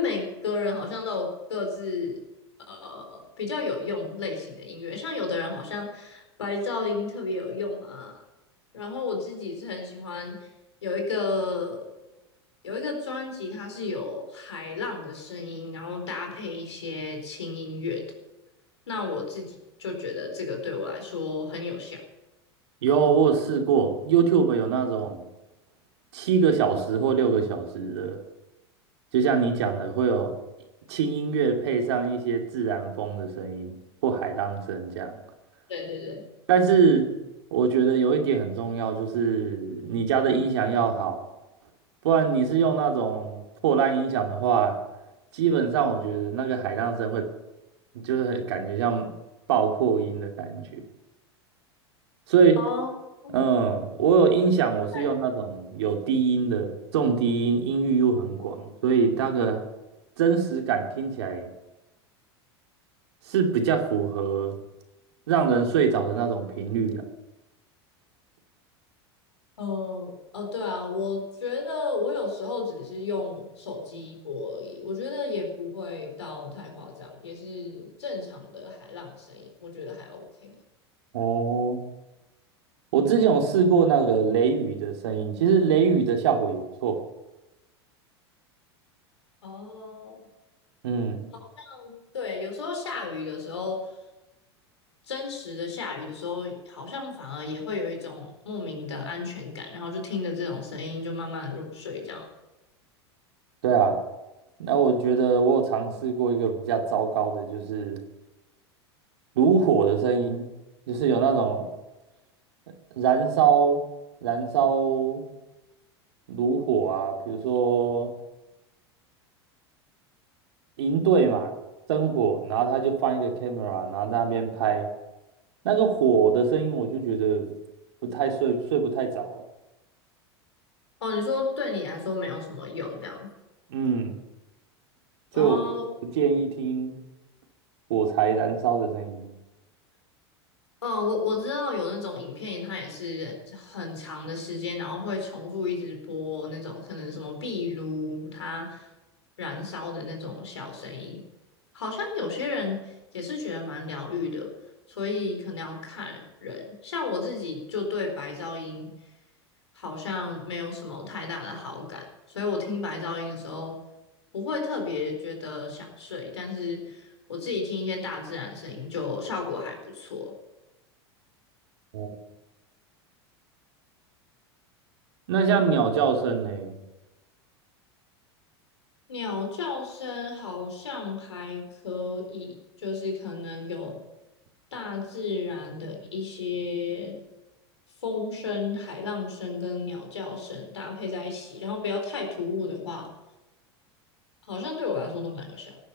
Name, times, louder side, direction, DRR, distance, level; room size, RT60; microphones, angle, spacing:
voice 1, 0.0-2.2 2.7-8.2 8.7-10.5 10.8-11.9 12.6-18.0 18.9-22.0 35.7-36.3 52.6-52.9 53.2-53.3 54.9-55.0 69.6-80.5 89.4-90.2 91.6-93.8 95.1-102.3 131.0-133.3 135.3-135.9 140.8-148.9 149.4-151.2 151.7-154.5 154.9-158.9 159.7-163.7 164.3-170.3 179.1-184.0 184.7-187.2 188.0-193.1 194.5-195.8, left 4 dB, 85° left, 3 dB, 4.3 m, -33 dB
voice 2, 22.8-25.2 26.1-28.2 29.1-30.3 30.9-33.7 34.0-35.2 36.5-37.1 37.5-41.2 42.0-44.8 45.3-47.3 47.9-49.1 49.5-50.8 52.3-52.6 53.3-59.6 60.2-61.5 63.3-64.5 65.3-67.0 81.1-81.8 82.9-87.0 90.8-91.3 103.6-104.0 104.6-108.0 109.4-110.5 110.9-111.7 113.0-113.8 114.2-115.2 116.3-118.1 120.8-121.5 121.9-124.9 125.6-127.5 128.0-129.4 133.7-134.2 135.4-135.6 136.0-136.9 137.9-139.3 171.9-172.1 175.3-176.8, right 6 dB, 75° right, 3 dB, 2.6 m, -23 dB
18.0 x 10.0 x 5.7 m, 0.99 s
hypercardioid pair, 90°, 14 cm